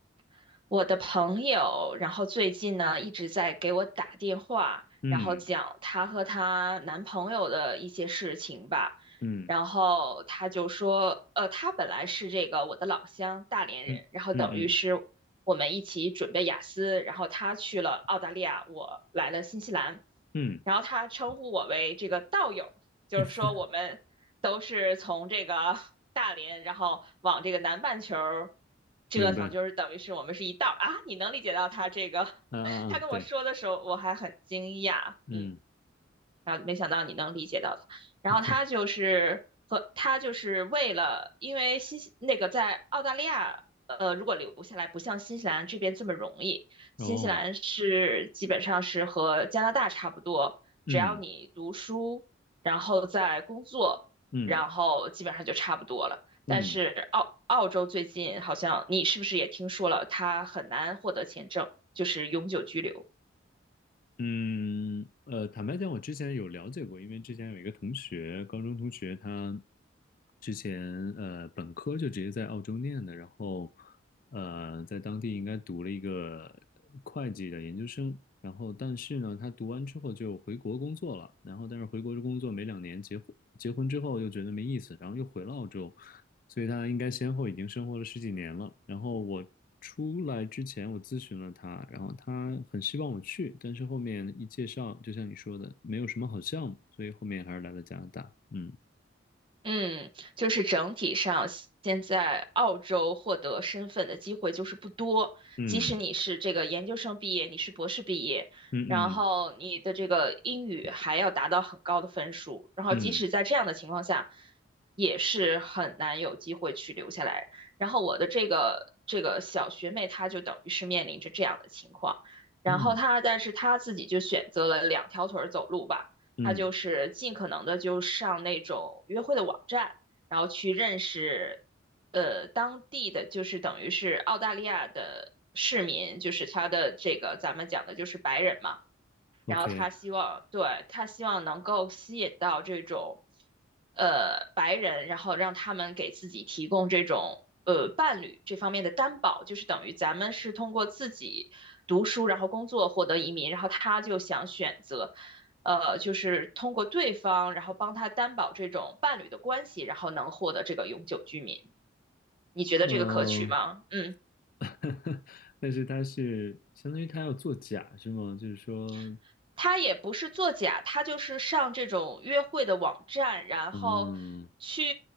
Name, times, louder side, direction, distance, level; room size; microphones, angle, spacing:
voice 1, 0.7-4.8 5.1-9.2 9.5-15.0 15.5-20.0 20.7-22.7 23.1-24.0 24.4-25.9 26.2-28.5 29.1-32.3 32.6-35.4 36.5-39.4 39.7-43.6 43.9-50.5 50.9-52.2 52.6-54.0 54.5-56.2 56.5-57.2 57.5-61.7 62.0-63.0 99.6-114.5 115.0-126.0 126.4-129.9 130.3-131.6 132.1-135.2 135.5-138.8 139.5-143.1 144.0-147.4 147.7-161.6 162.6-164.1 168.9-169.0 169.6-174.1 174.6-174.9, right 2 dB, 25° right, 0.9 m, -30 dB
voice 2, 5.0-5.4 9.2-9.5 13.9-14.0 14.3-14.7 20.3-20.6 23.2-23.6 29.2-29.5 32.5-33.3 35.3-35.6 38.3-38.6 47.0-47.4 50.9-51.2 54.3-54.6 56.5-56.8 64.2-69.6 70.4-74.0 74.3-76.6 76.9-83.2 83.6-86.2 86.6-89.5 89.8-98.8 105.6-106.0 108.7-109.2 112.9-113.2 122.7-123.0 126.4-126.7 139.5-139.9 162.8-163.6 164.6-169.2 173.7-174.5, left 4 dB, 45° left, 0.4 m, -35 dB
9.2 x 4.8 x 4.2 m
head